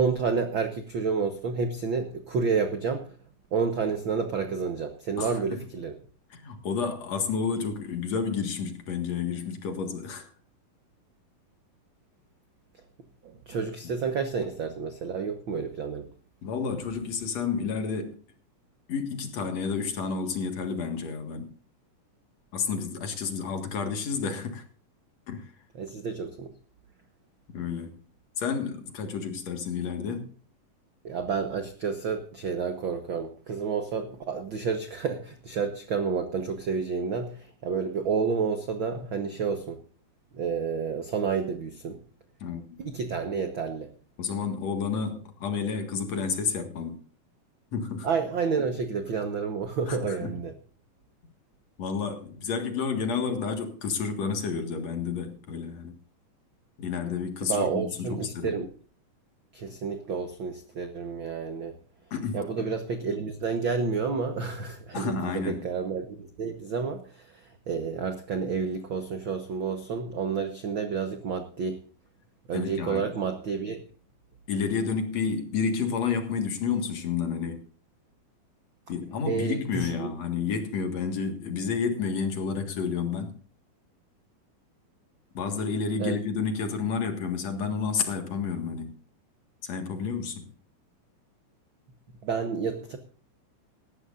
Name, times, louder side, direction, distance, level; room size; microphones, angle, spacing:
voice 1, 0.0-3.1 3.5-6.0 13.5-16.1 25.8-26.5 31.0-39.8 40.3-42.0 42.8-43.9 48.0-50.5 57.4-58.7 59.5-61.7 62.3-65.2 65.4-71.8 72.5-73.8 79.3-80.1 86.0-86.2 92.2-93.0, right 5 dB, 80° right, 1.1 m, -30 dB
voice 2, 5.2-5.6 6.3-10.3 13.8-13.9 16.4-18.2 18.9-21.5 22.5-24.6 25.3-25.5 27.5-28.0 28.4-30.3 42.4-42.8 44.2-47.0 47.7-48.1 49.8-50.4 51.8-56.0 56.8-58.6 62.1-62.7 64.9-65.7 72.5-73.1 74.5-77.6 78.9-83.4 85.3-88.9 89.6-90.5, left 5 dB, 55° left, 2.7 m, -30 dB
18.5 x 14.5 x 2.5 m
omnidirectional pair, 4.1 m